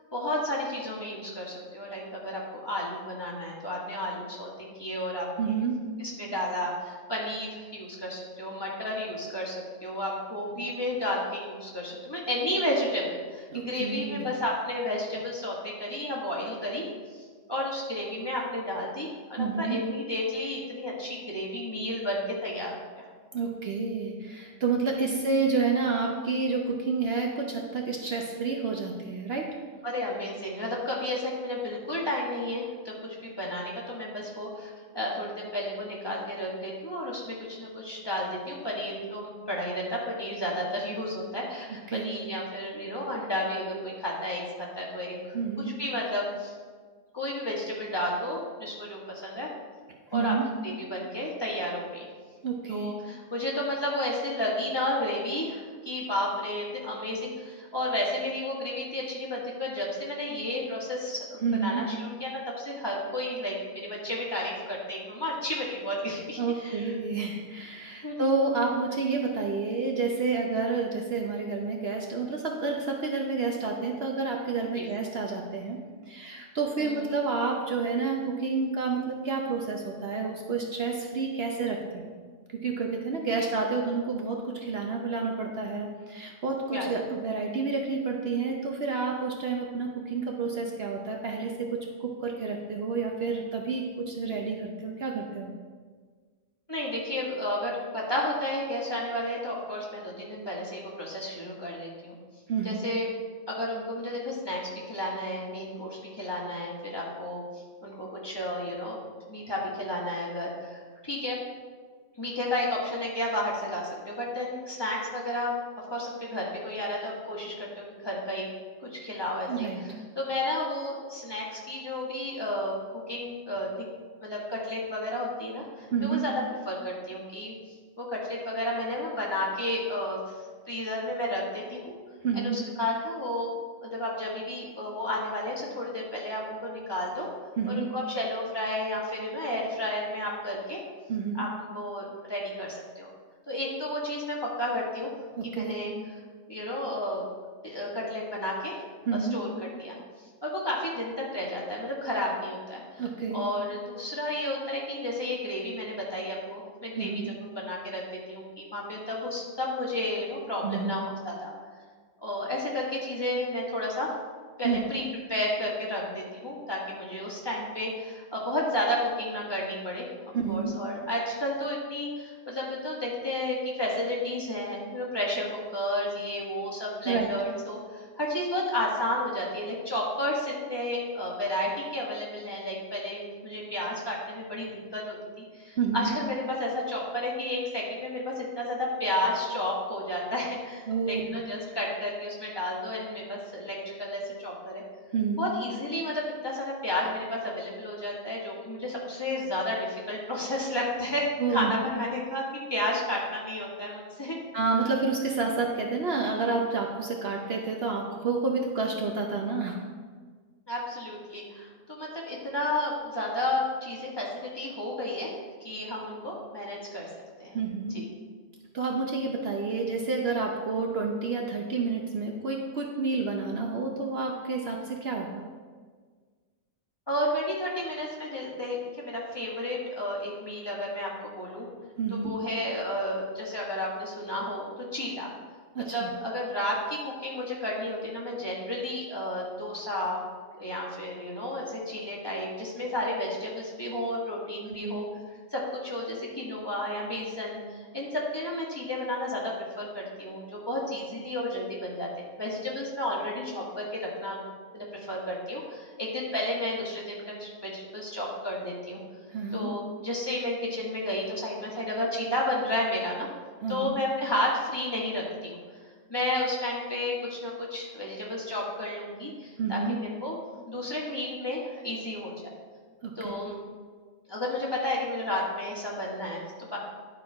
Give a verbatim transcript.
बहुत सारी चीज़ों में यूज़ कर सकते हो। लाइक अगर आपको आलू बनाना है तो आपने आलू सौते किए और आपने हुँ, इसमें डाला, पनीर यूज़ कर सकते हो, मटर यूज़ कर सकते हो, आप गोभी में डाल के यूज़ कर सकते हो, मतलब एनी वेजिटेबल। ओके। ग्रेवी में बस आपने वेजिटेबल सौते करी या बॉईल करी और उस ग्रेवी में आपने डाल दी और हुँ, आपका हुँ। इमीडिएटली इतनी अच्छी ग्रेवी मील बन के तैयार हो गया। ओके। तो मतलब इससे जो है ना आपकी जो कुकिंग है कुछ हद तक स्ट्रेस फ्री हो जाती है, राइट? अरे अमेज़िंग! मतलब कभी ऐसा कि मुझे बिल्कुल टाइम नहीं है, तो कुछ भी बनाने का, तो मैं बस वो अ, थोड़ी देर पहले वो निकाल के रख देती हूँ और उसमें कुछ ना कुछ डाल देती हूँ। पनीर तो पड़ा ही रहता है, पनीर ज़्यादातर यूज़ होता है। ओके। पनीर या फिर यू नो अंडा भी अगर कोई खाता है, एग्स खाता है तो एग, हुँ, कुछ हुँ। भी मतलब कोई भी वेजिटेबल डाल दो जिसको जो पसंद है और हुँ, आपकी ग्रेवी बन के तैयार हो गई। ओके। तो मुझे तो मतलब वो ऐसे लगी ना ग्रेवी कि बाप रे इतनी अमेजिंग। और वैसे मेरी वो ग्रेवी इतनी अच्छी नहीं बनती, पर जब से मैंने ये प्रोसेस हुँ, बनाना हुँ। शुरू किया ना तब से हर कोई, लाइक मेरे बच्चे भी तारीफ करते हैं कि मम्मा अच्छी बनी बहुत ग्रेवी। ओके। तो आप मुझे ये बताइए जैसे अगर जैसे हमारे घर में गेस्ट मतलब सब घर सबके घर में गेस्ट आते हैं, तो अगर आपके घर में जी। गेस्ट आ जाते हैं, तो फिर हम्म। मतलब आप जो है ना कुकिंग का मतलब क्या प्रोसेस होता है? उसको स्ट्रेस फ्री कैसे रखते हो? क्योंकि क्या कहते हैं ना गेस्ट आते हो तो उनको बहुत कुछ खिलाना-पिलाना पड़ता है, बहुत या कुछ वैरायटी भी रखनी पड़ती है, तो फिर आप उस टाइम अपना कुकिंग का प्रोसेस क्या होता है? पहले से कुछ कुक करके रखते हो या फिर तभी कुछ रेडी करते हो? क्या करते हो? नहीं देखिए, अगर पता होता है गेस्ट आने वाले हैं तो ऑफ कोर्स मैं दो तीन दिन पहले से ही वो प्रोसेस शुरू कर लेती हूँ। हुँ, जैसे हुँ। अगर उनको मुझे देखो स्नैक्स भी खिलाना है, मेन कोर्स भी खिलाना है, फिर आपको उनको कुछ यू नो मीठा भी खिलाना है, अगर ठीक है, मीठे का एक ऑप्शन है कि आप बाहर से ला सकते हो, बट देन स्नैक्स वगैरह ऑफ कोर्स आपके घर पे कोई आ रहा है तो आप कोशिश करते हो कि घर का ही कुछ खिलाओ ऐसे। राइट। तो मैं ना वो स्नैक्स की जो भी कुकिंग मतलब कटलेट वगैरह होती है ना, हुँ, मैं वो हुँ। ज्यादा प्रेफर करती हूँ कि वो कटलेट वगैरह मैंने वो बना के फ्रीजर में मैं रख देती हूँ। हुँ, एंड हुँ। उसके बाद ना वो मतलब आप जब भी अ, वो आने वाले हैं उससे थोड़ी देर पहले आप उनको निकाल दो हुँ, और हुँ। उनको आप शैलो फ्राई या फिर यू नो एयर फ्रायर में आप करके हुँ, हुँ। आप उनको रेडी कर सकते हो। तो एक तो वो चीज़ मैं पक्का करती हूँ कि ओके। मैंने यू नो अ, कटलेट बना के हुँ, हुँ। स्टोर कर दिया और वो काफ़ी दिन तक रह जाता है, मतलब खराब नहीं होता है। ओके। और दूसरा ये होता है कि जैसे ये ग्रेवी मैंने बताई आपको, मैं हुँ, ग्रेवी हुँ। ज़रूर बना के रख देती हूँ कि वहाँ पे तब उस तब मुझे यू नो हुँ, प्रॉब्लम ना हुँ। हो ज़्यादा। और ऐसे करके चीज़ें मैं थोड़ा-सा हुँ, पहले प्री प्रिपेयर करके रख देती हूँ ताकि मुझे उस टाइम पे अ, बहुत ज़्यादा कुकिंग ना करनी पड़े ऑफ हुँ, कोर्स। हुँ। और आजकल तो इतनी मतलब तो देखते हैं कि फैसिलिटीज़ हैं, यू नो प्रेशर कुकर्स ये वो सब राइट। ब्लेंडर्स, तो हर चीज़ बहुत आसान हो जाती है। लाइक चॉपर्स इतने अ, वैरायटी के अवेलेबल हैं। लाइक पहले मुझे प्याज़ काटने में बड़ी दिक्कत होती थी। हुँ, हुँ। आजकल मेरे पास ऐसा चॉपर है कि एक सेकंड में मेरे पास इतना ज़्यादा प्याज़ चॉप हो जाता है। Like you oh! Know just cut करके उसमें डाल दो एंड मेरे पास इलेक्ट्रिकल ऐसे चॉपर है। हुँ। बहुत इजीली मतलब इतना सारा प्याज मेरे पास अवेलेबल हो जाता है, जो कि मुझे सबसे ज्यादा डिफिकल्ट प्रोसेस लगता है ओह! खाना बनाने का, कि प्याज काटना नहीं होता है मुझसे। हाँ, मतलब फिर उसके साथ-साथ कहते हैं ना अगर आप चाकू से काटते थे तो आँखों को भी तो कष्ट होता था ना? एब्सोल्युटली। तो मतलब इतना ज्यादा चीजें फैसिलिटी हो गई है कि हम उनको मैनेज कर सकते हैं। हुँ, हुँ। जी। तो आप मुझे ये बताइए जैसे अगर आपको ट्वेंटी या थर्टी मिनट्स में कोई क्विक मील बनाना हो तो वो आपके हिसाब से क्या होगा? और ट्वेंटी थर्टी मिनट्स में दे- दे- देखिए मेरा फेवरेट एक मील अगर मैं आपको बोलूं हुँ, तो हुँ। वो है अ, जैसे अगर आपने सुना हो तो चीला। अच्छा। मतलब अगर रात की कुकिंग मुझे करनी होती है ना, मैं जनरली डोसा या फिर यू नो ऐसे चीले टाइप जिसमें सारे वेजिटेबल्स भी हो और प्रोटीन भी हो, सब कुछ हो, जैसे किनोवा या बेसन, इन सब के ना मैं चीले बनाना ज्यादा प्रेफर करती हूँ, जो बहुत इजीली और जल्दी बन जाते हैं। वेजिटेबल्स मैं ऑलरेडी चॉप करके रखना मतलब प्रेफर करती हूँ। एक दिन पहले मैं दूसरे दिन का वेजिटेबल्स चॉप कर देती हूँ। हाँ, तो हाँ। जिससे मैं किचन में गई तो साइड बाय साइड अगर चीला बन रहा है मेरा ना, हाँ, तो हाँ। मैं अपने हाथ फ्री नहीं रखती हूँ। मैं उस टाइम पे कुछ ना कुछ वेजिटेबल्स चॉप कर लूंगी हुँ, ताकि हुँ। मेरे को दूसरे मील में इजी हो जाए। तो ओके। अगर मुझे पता है कि मुझे रात में ऐसा बनना है तो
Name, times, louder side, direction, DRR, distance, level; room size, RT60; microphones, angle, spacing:
voice 1, 0.1-5.6 6.2-16.8 17.1-23.0 24.9-25.3 29.8-44.4 44.8-45.2 45.8-46.6 47.1-49.5 50.1-50.3 50.6-52.1 52.7-66.9 68.0-68.3 74.7-74.9 76.8-77.1 83.4-83.5 86.7-87.0 96.7-102.2 102.6-103.1 103.5-107.4 107.8-109.0 109.3-111.4 112.2-115.5 115.9-118.5 118.8-122.8 123.1-123.7 124.2-126.3 126.7-127.5 128.0-130.2 130.7-131.9 132.3-132.5 132.8-133.5 133.8-137.3 137.7-140.8 141.4-143.1 143.5-145.1 145.4-145.9 146.5-147.2 147.6-148.8 149.1-150.0 150.4-153.1 153.3-157.2 157.5-161.5 162.2-164.1 164.6-170.1 170.5-194.8 195.4-204.4 210.7-215.3 215.6-217.1 217.4-217.6 217.9-218.1 227.1-231.7 232.1-235.3 235.9-240.2 240.6-245.1 245.5-254.4 254.7-259.0 259.5-263.3 263.7-270.4 270.7-272.3 273.2-273.5 274.3-276.8, left 1 dB, 20° left, -4 dB, 1.7 m, -32 dB
voice 2, 5.4-5.8 13.5-14.3 19.3-19.8 23.3-29.4 41.9-42.1 45.3-45.7 50.1-50.5 52.4-52.9 61.4-61.8 66.4-75.8 76.1-82.1 82.6-95.5 102.5-102.8 119.5-119.8 125.9-126.2 132.2-132.6 137.6-137.9 141.1-141.4 145.4-145.8 149.1-149.4 153.0-153.5 157.0-157.3 160.6-160.9 164.6-164.8 170.3-170.7 177.0-177.3 185.8-186.1 190.9-191.2 195.1-195.4 201.4-201.7 204.5-209.8 217.5-218.0 218.7-225.5 232.0-232.3 235.7-236.1 244.8-244.9 259.3-259.7 263.6-263.9 269.6-270.0 273.0-273.3, right 4 dB, 55° right, 1 dB, 1.0 m, -29 dB
11.0 x 4.7 x 4.7 m, 1.5 s
omnidirectional pair, 1.3 m